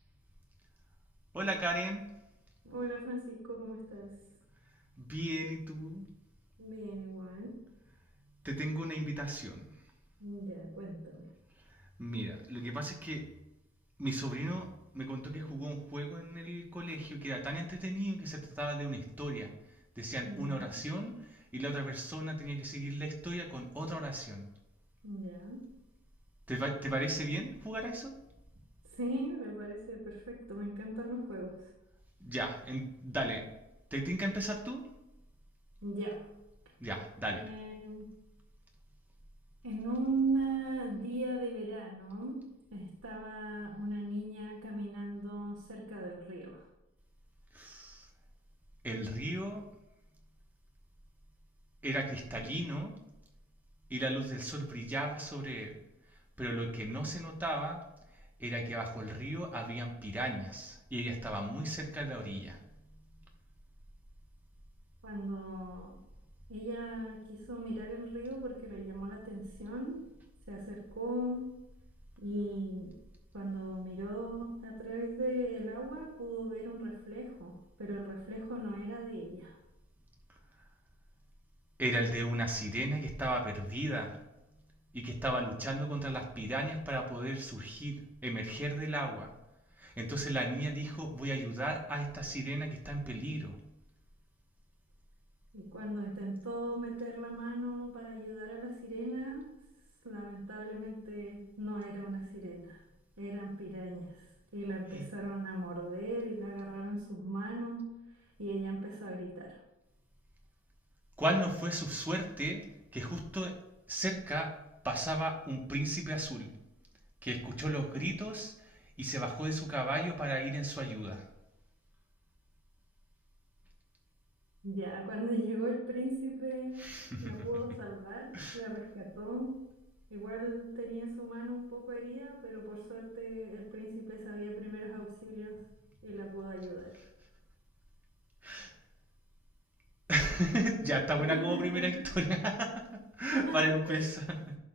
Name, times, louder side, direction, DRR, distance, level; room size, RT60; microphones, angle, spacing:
voice 1, 1.3-2.0 5.0-6.1 8.4-9.7 12.0-13.3 14.0-14.7 14.9-19.5 20.0-24.4 26.5-28.1 32.2-33.4 33.9-34.9 36.8-37.5 47.5-48.1 48.8-49.6 51.8-53.0 53.9-55.8 56.4-57.8 58.4-62.7 81.8-84.2 84.9-89.3 89.8-93.6 104.9-105.0 111.2-112.6 112.9-113.5 113.9-114.5 114.8-116.5 117.2-121.2 126.8-127.5 128.3-128.6 138.4-138.7 140.1-144.6, right 1 dB, 10° right, 0 dB, 1.2 m, -35 dB
voice 2, 2.6-4.2 6.6-7.6 10.2-11.3 20.2-20.7 25.0-25.6 28.9-31.5 35.8-36.2 37.3-38.1 39.6-42.4 42.7-46.6 65.0-65.9 66.5-70.0 70.5-71.5 72.2-72.9 73.3-79.6 95.5-99.5 100.0-102.8 103.2-104.2 104.5-107.9 108.4-109.6 124.6-126.8 127.2-129.6 130.1-135.6 136.0-136.9 141.1-142.0 143.3-144.0, right 1 dB, 85° right, -3 dB, 1.5 m, -38 dB
11.5 x 6.3 x 2.4 m, 0.93 s
head